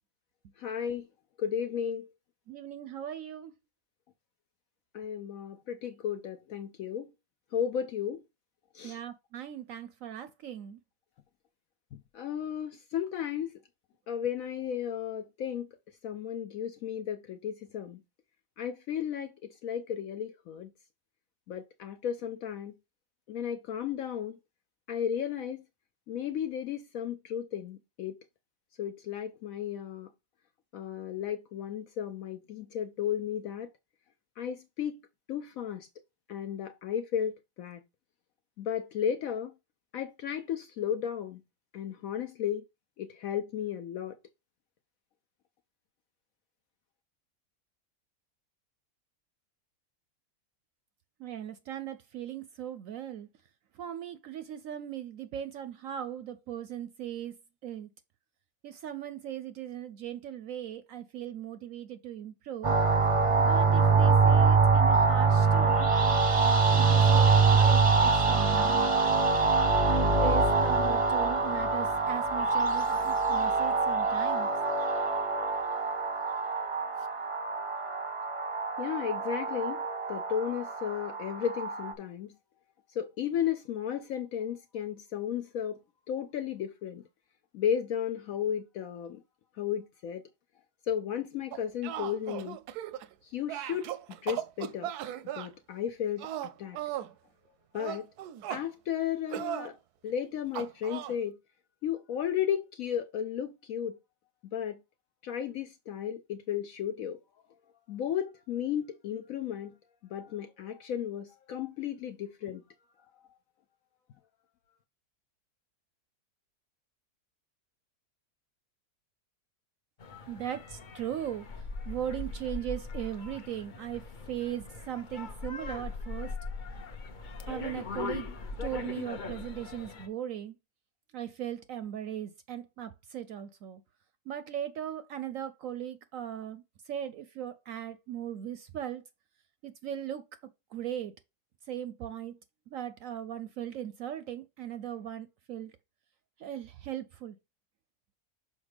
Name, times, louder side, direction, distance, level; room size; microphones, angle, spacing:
voice 1, 0.6-1.1 1.4-2.1 4.9-7.1 7.5-8.2 8.7-9.0 12.1-13.6 14.1-15.7 16.0-18.0 18.6-19.3 19.6-20.7 21.5-22.7 23.3-24.4 24.9-25.6 26.1-28.2 28.8-30.1 30.7-33.7 34.4-35.0 35.3-35.9 36.3-37.8 38.6-39.5 39.9-41.4 41.7-42.6 43.0-44.2 78.8-79.8 80.1-82.3 83.0-85.8 86.1-87.0 87.5-89.2 89.6-90.2 90.9-92.6 93.2-94.9 95.3-96.8 97.7-98.1 98.5-99.8 100.0-101.4 101.8-104.0 104.5-104.8 105.2-107.2 107.9-109.7 110.1-112.6, left 9 dB, 70° left, 1.0 m, -34 dB
voice 2, 2.5-3.5 8.8-10.8 51.2-53.3 53.8-57.4 57.6-57.9 58.6-62.7 63.4-65.9 66.7-68.9 69.9-74.5 120.3-126.3 127.5-128.3 128.6-130.6 131.1-133.8 134.3-139.0 139.6-140.2 140.7-141.1 141.7-142.4 142.7-145.7 146.4-147.4, right 10 dB, 70° right, 0.9 m, -38 dB
sound 1, 62.6-81.9, right 4 dB, 25° right, 0.7 m, -25 dB
sound 2, 91.5-93.1 93.5-95.5 96.2-97.1 97.7-98.6 99.3-99.7 100.5-101.1, right 12 dB, 85° right, 1.1 m, -37 dB
sound 3, 120.0-130.1, left 4 dB, 45° left, 0.7 m, -40 dB
6.4 x 4.8 x 3.4 m
omnidirectional pair, 1.6 m